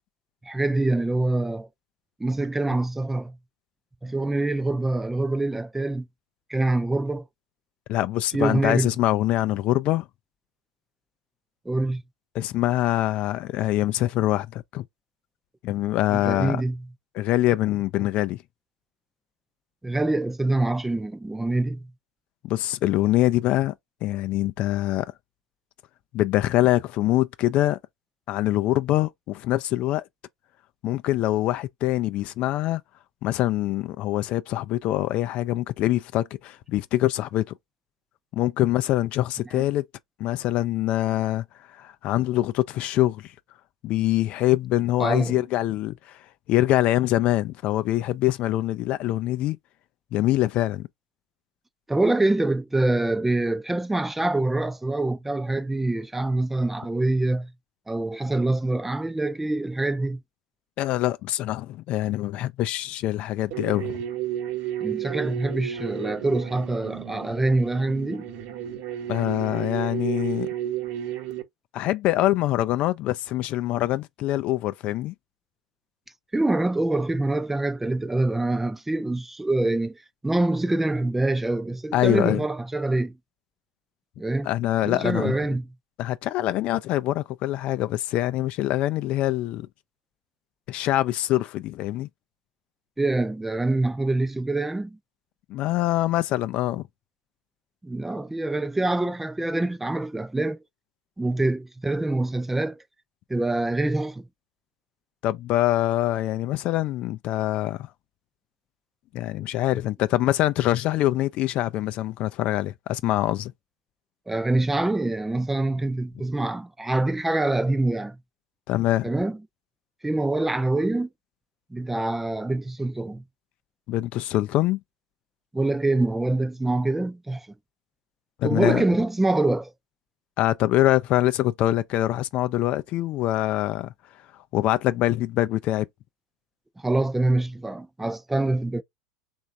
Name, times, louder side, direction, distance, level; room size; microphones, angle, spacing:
voice 1, 0.5-1.7 2.2-3.4 4.0-6.1 6.5-7.2 8.3-8.9 11.7-12.0 16.1-16.8 19.8-21.9 39.5-39.6 45.0-45.4 51.9-57.5 57.9-60.2 64.8-68.3 76.3-83.1 84.2-84.5 84.8-85.7 93.0-95.0 97.8-100.6 101.2-102.8 103.3-104.2 114.3-118.2 119.0-119.4 120.0-121.1 121.7-123.2 125.5-127.5 128.4-129.7 136.8-138.8, right 2 dB, 10° right, 0.5 m, -25 dB
voice 2, 7.9-10.1 12.3-14.8 15.6-16.6 17.1-18.4 22.4-23.7 24.0-25.1 26.1-27.8 28.3-30.0 30.8-32.8 33.2-37.5 38.3-39.8 40.2-41.4 41.7-43.3 43.8-46.2 46.5-49.6 50.1-50.9 60.8-64.0 69.1-70.5 71.7-75.1 81.9-82.4 84.4-85.4 86.0-89.7 90.7-92.1 95.5-96.8 105.2-107.9 109.1-113.5 118.7-119.1 123.9-124.8 128.4-128.8 130.4-133.9 134.5-135.9, left 15 dB, 45° left, 0.4 m, -24 dB
sound 1, 63.5-71.4, right 11 dB, 55° right, 1.0 m, -32 dB
3.2 x 2.4 x 4.1 m
hypercardioid pair, 95°, 3 cm